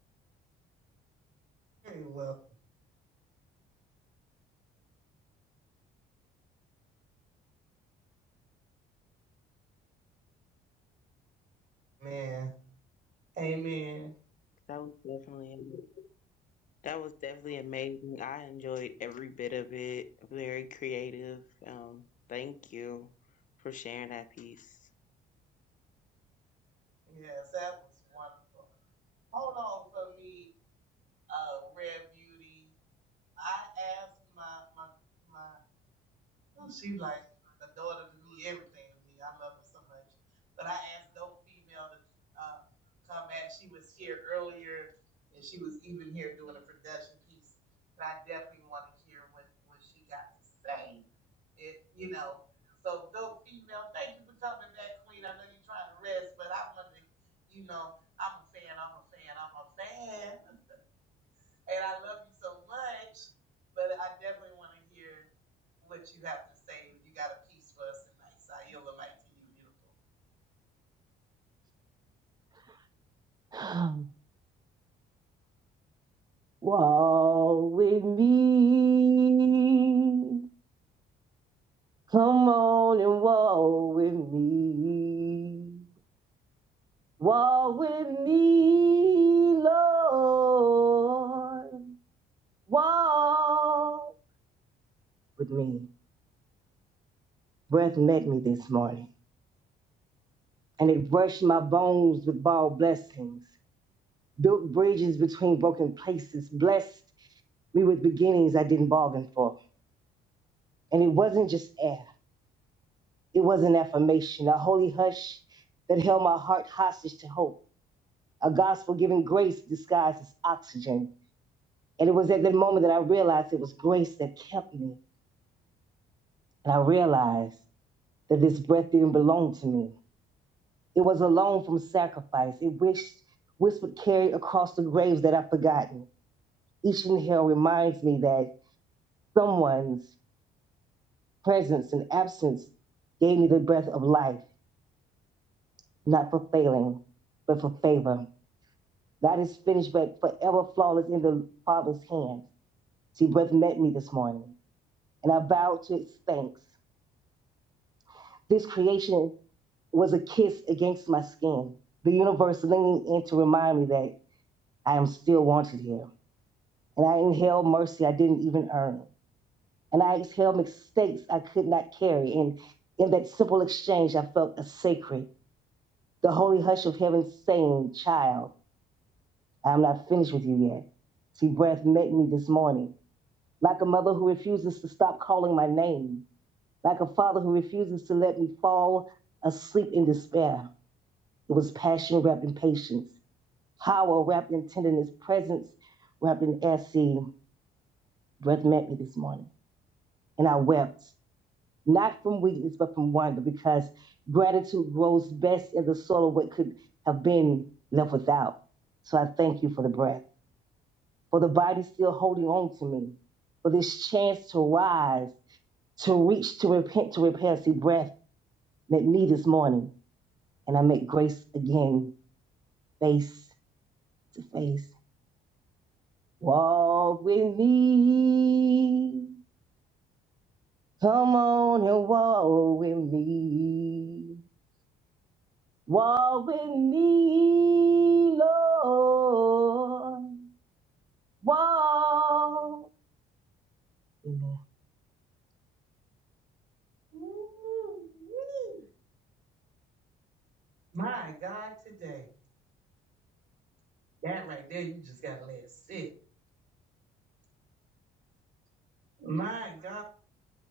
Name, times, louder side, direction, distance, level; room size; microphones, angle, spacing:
voice 1, 1.8-2.3 12.0-12.5 13.3-14.1 27.1-27.8 28.1-28.6 29.3-30.4 31.3-32.6 33.4-34.1 34.4-34.9 35.3-35.6 36.6-37.2 37.8-38.9 39.2-39.5 39.9-40.0 40.6-41.9 42.3-42.6 43.1-44.9 45.3-47.4 48.0-50.2 50.6-51.0 51.6-52.4 52.8-54.1 54.4-57.0 57.5-57.9 58.2-60.5 61.7-63.3 63.8-65.2 65.8-66.4 66.7-67.9 68.2-69.7 247.1-248.8 250.9-252.3 254.2-256.1 259.2-260.0, right 4 dB, 50° right, 6.5 m, -40 dB
voice 2, 14.7-16.1 16.8-22.0 22.3-23.1 23.6-24.8, left 9 dB, 50° left, 0.8 m, -40 dB
voice 3, 73.5-74.1 76.6-80.5 82.1-85.8 87.2-91.9 92.7-94.1 95.4-95.9 97.7-99.1 100.8-103.4 104.4-107.3 107.7-109.5 110.9-112.0 113.3-115.6 115.9-117.5 118.4-121.1 122.0-124.9 126.6-127.5 128.3-129.9 131.0-133.2 133.6-136.0 136.8-138.5 139.4-140.0 141.4-142.6 143.2-144.4 146.1-147.0 147.5-148.3 149.2-152.4 153.2-154.5 155.2-156.5 158.1-159.3 159.9-161.7 162.0-164.1 164.9-166.1 167.0-169.0 169.9-172.7 173.0-175.3 176.2-178.5 179.6-180.8 181.4-182.9 183.6-186.2 186.8-189.1 189.4-190.7 191.5-193.1 193.8-195.7 196.2-197.3 198.4-199.4 200.4-201.1 201.9-206.7 207.1-207.6 207.9-208.6 209.1-210.2 211.3-213.1 213.6-215.3 216.0-218.1 218.9-219.9 220.7-222.1 223.0-223.4 224.3-224.8 226.4-229.4 231.0-234.4 235.9-240.5 241.4-242.9 244.2-244.6, right 5 dB, 25° right, 0.5 m, -25 dB
10.5 x 6.4 x 5.3 m
cardioid pair, 110°, 17 cm